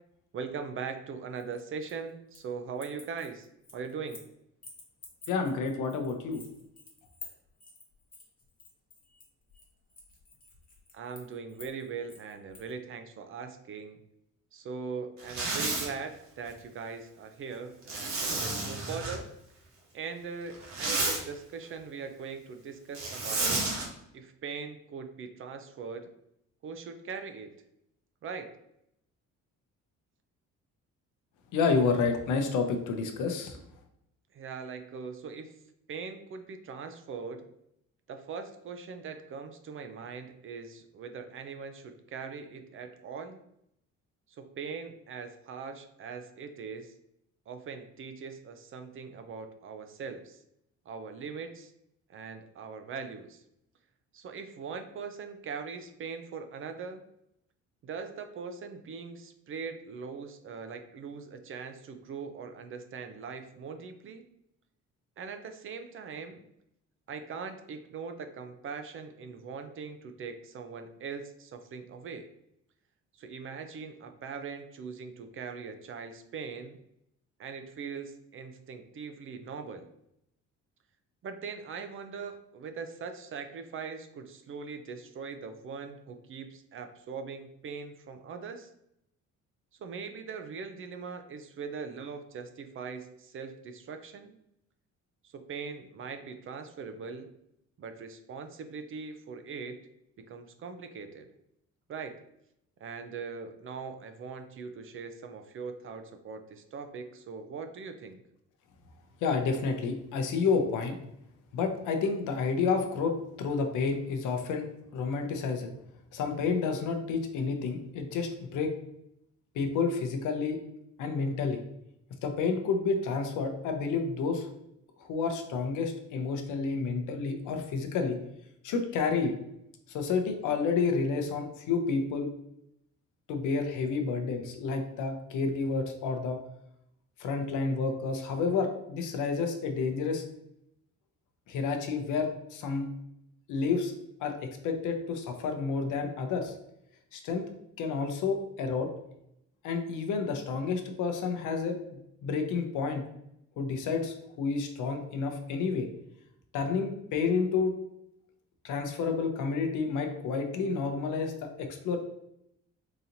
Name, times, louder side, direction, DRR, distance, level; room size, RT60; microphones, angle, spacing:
voice 1, 0.3-3.5 3.7-4.2 10.9-14.0 14.5-19.3 19.9-23.6 24.1-26.1 26.6-27.5 28.2-28.5 34.3-35.5 35.9-37.4 38.1-43.4 44.4-46.9 47.5-50.4 50.9-51.7 52.1-53.4 54.1-57.0 57.8-64.2 65.2-66.4 67.1-72.3 73.2-76.8 77.4-79.9 81.2-88.7 89.8-94.4 95.3-97.3 97.8-99.8 100.2-101.3 101.9-102.2 102.8-108.2, right 5 dB, 45° right, 8 dB, 0.4 m, -41 dB
sound 1, 1.4-2.5 2.8-4.3 4.6-12.7, left 3 dB, 30° left, 0.9 m, -51 dB
voice 2, 5.3-6.4 31.5-33.6 109.2-111.0 111.5-114.6 114.9-115.7 116.1-118.7 119.5-120.6 121.0-121.6 122.2-124.5 125.0-128.2 128.6-129.3 129.9-132.3 133.3-136.4 137.2-140.2 141.5-142.9 143.5-143.9 144.2-146.5 147.1-147.4 147.8-148.9 149.6-151.8 152.2-153.0 153.6-155.9 156.5-157.7 158.6-162.0, left 4 dB, 80° left, 5 dB, 0.7 m, -30 dB
Zipper (clothing), 15.2-15.9 17.9-19.2 20.5-21.2 22.9-23.8, right 2 dB, 60° right, 1.1 m, -31 dB
4.0 x 2.9 x 2.6 m, 0.78 s
cardioid pair, 120°, 30 cm